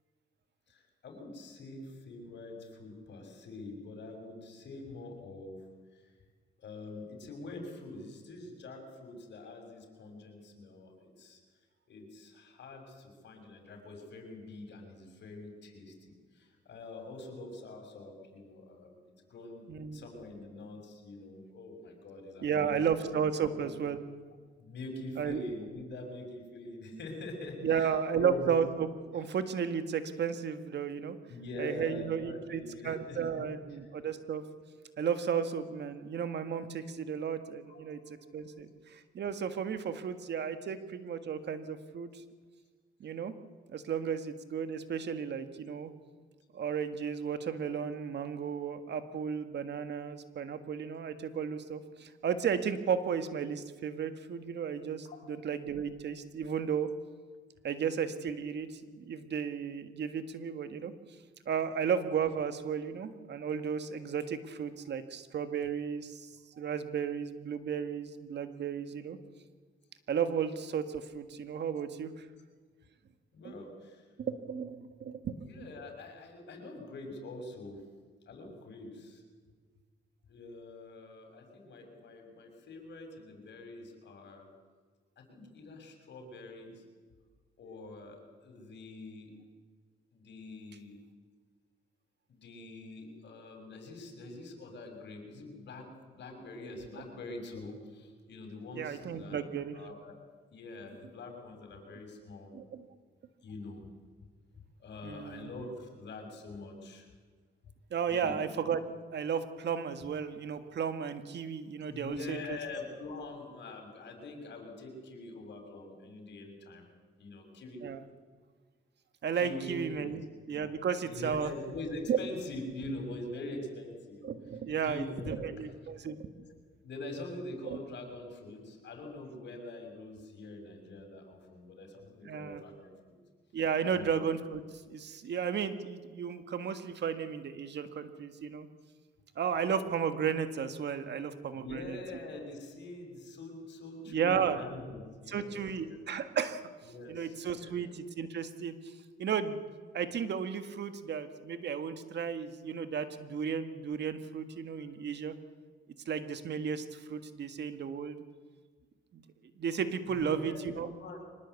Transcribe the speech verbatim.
I won't say favorite food per se, but I would say more of um, it's a weird fruit. It's this jackfruit that has this pungent smell. It's it's hard to find in Nigeria, but it's very big and it's very tasty. I also love soursop. You know, um, it's grown somewhere in the north. You know, oh my God, it's Yeah, I love amazing. soursop as well. Milky I feeling, that milky Yeah, I love feeling. soursop. Unfortunately, it's expensive though. You know, I hear you Yeah, know it treats cancer exactly. and other stuff. I love soursop, man. You know, my mom takes it a lot, and you know it's expensive. You know, so for me, for fruits, yeah, I take pretty much all kinds of fruits. You know, as long as it's good, especially like you know, oranges, watermelon, mango, apple, bananas, pineapple. You know, I take all those stuff. I would say I think pawpaw is my least favorite fruit. You know, I just don't like the way it tastes, even though I guess I still eat it if they give it to me. But you know, uh, I love guava as well. You know, and all those exotic fruits like strawberries, raspberries, blueberries, blackberries. You know, I love all sorts of fruits. You know, how about you? Well, yeah, I, I I love grapes also. I love grapes. Uh, I think my, my my favorite in the berries are I think either strawberries or the the the um there's this there's this other grape. Is it black blackberry? Yes, blackberry too. You know the Yeah, I ones think that blackberry. are yeah the black ones that are very small. You know, uh, I Mm. love that so much. Oh You yeah, know, I forgot. I love plum as well. You know, plum and kiwi. You know, they're also interesting. yeah, plum. Uh, I think I would take kiwi over plum any day, anytime. You know, kiwi, Yeah, I like kiwi, kiwi. man. Yeah, because it's our. Yeah, but it's expensive. You know, but it's very expensive. Yeah, You it's know, definitely expensive. there- there's something they call dragon fruit. I don't know whether it grows here in Nigeria that often, but there's something they call Uh, dragon fruit. yeah, I know You know, dragon fruits. Is yeah, I mean y- you can mostly find them in the Asian countries. You know. Oh, I love pomegranates as well. I love pomegranates. yeah, the seeds so so chewy and Yeah, nice. You so know, chewy. You know, it's yes, so sweet. It's interesting. You know, I think the only fruit that maybe I won't try is you know that durian durian fruit. You know, in Asia, it's like the smelliest fruit they say in the world. They say people love it. You know.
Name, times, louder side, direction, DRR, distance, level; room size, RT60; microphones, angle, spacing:
voice 1, 0.7-5.6 5.9-6.0 6.6-11.4 11.9-19.0 19.3-19.6 19.9-23.0 23.4-23.7 24.6-28.5 31.3-33.4 33.7-33.8 37.9-38.3 55.0-55.2 73.3-74.1 75.4-77.8 78.3-79.2 80.3-84.5 85.2-86.8 87.6-89.3 90.1-91.0 92.3-100.2 100.5-102.5 103.4-103.9 104.8-107.1 108.1-108.4 111.9-116.9 117.2-117.8 119.3-120.2 121.0-124.2 124.8-125.8 126.4-133.2 133.9-134.1 141.5-146.0 146.8-147.8 160.1-160.6 161.0-161.2, left 2 dB, 60° left, 3 dB, 6.6 m, -44 dB
voice 2, 19.7-20.1 22.4-24.0 25.2-25.4 27.6-31.2 31.6-34.4 35.0-42.2 43.0-43.3 43.7-45.9 46.5-56.9 57.6-60.9 61.5-66.3 66.6-69.2 70.1-72.3 73.4-73.5 74.2-75.3 98.7-99.8 102.5-102.9 105.0-105.5 107.9-108.8 109.1-112.6 117.8-118.0 119.2-121.5 122.1-122.2 124.2-126.2 127.7-127.8 132.3-132.6 133.5-134.6 134.9-138.7 139.4-142.0 144.1-144.6 145.3-146.6 147.1-148.9 149.2-149.6 149.9-155.4 156.1-158.2 159.1-159.2 159.6-160.9, right 7 dB, 60° right, 9 dB, 1.7 m, -34 dB
24.5 x 20.0 x 8.3 m, 1.5 s
cardioid pair, 90°, 20 cm